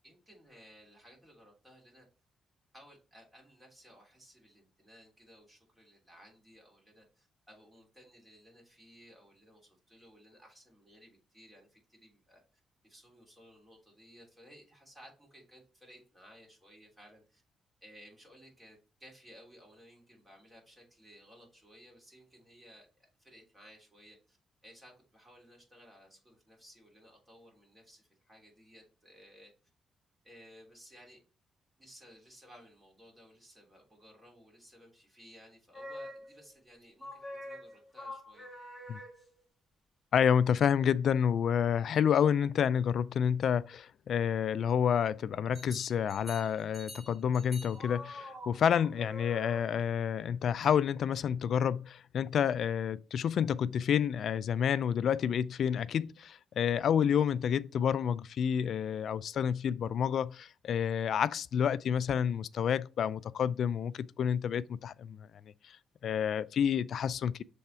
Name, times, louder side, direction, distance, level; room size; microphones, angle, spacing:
voice 1, 0.0-2.1 2.7-12.4 12.8-17.4 17.8-24.4 24.6-29.5 30.2-31.2 31.8-38.5, equal, 10° right, 3.3 m, -58 dB
sound 1, 35.7-36.5 37.0-39.4 45.5-49.9, left 1 dB, 5° left, 1.9 m, -46 dB
voice 2, 40.1-65.3 65.6-65.8 66.0-67.4, left 8 dB, 65° left, 0.3 m, -29 dB
6.7 x 3.5 x 4.3 m
cardioid pair, 100°, 0 cm